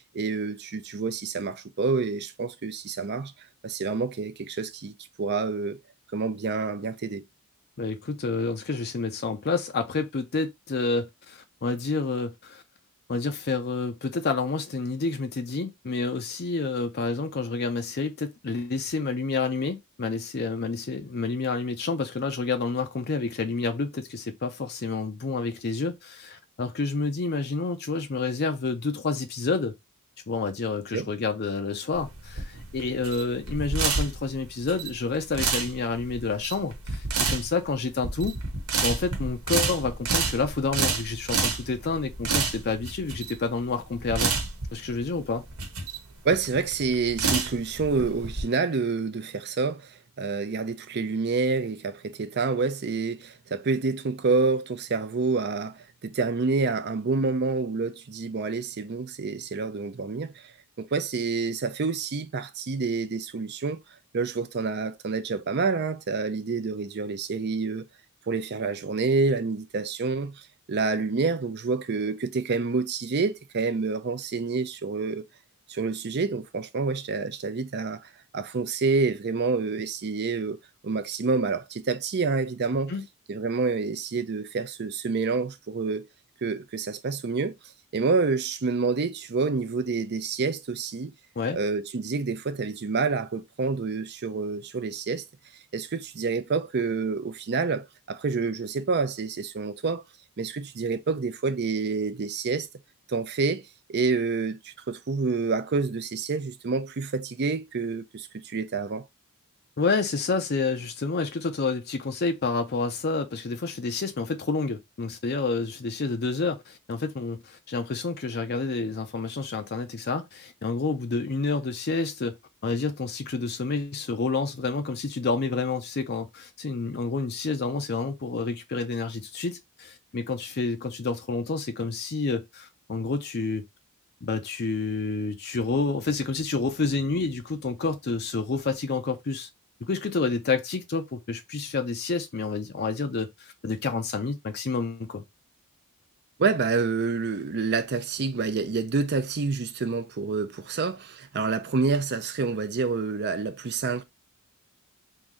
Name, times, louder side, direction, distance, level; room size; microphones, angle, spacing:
voice 1, 0.1-3.3 3.6-5.8 6.1-7.2 30.9-31.1 46.2-63.8 64.1-67.8 68.3-75.3 75.7-82.9 83.3-86.1 86.4-87.6 87.9-91.1 91.5-95.2 95.7-100.0 100.4-102.7 103.1-103.6 103.9-109.0 146.4-154.0, right 4 dB, 50° right, 0.5 m, -28 dB
voice 2, 7.8-12.6 13.1-29.7 30.3-38.3 38.8-44.3 44.7-45.4 82.9-83.0 91.4-91.6 109.8-122.4 122.6-133.6 134.2-139.5 139.8-145.2, left 4 dB, 45° left, 0.5 m, -29 dB
sound 1, 31.9-48.4, right 4 dB, 70° right, 1.1 m, -29 dB
3.7 x 2.7 x 3.1 m
head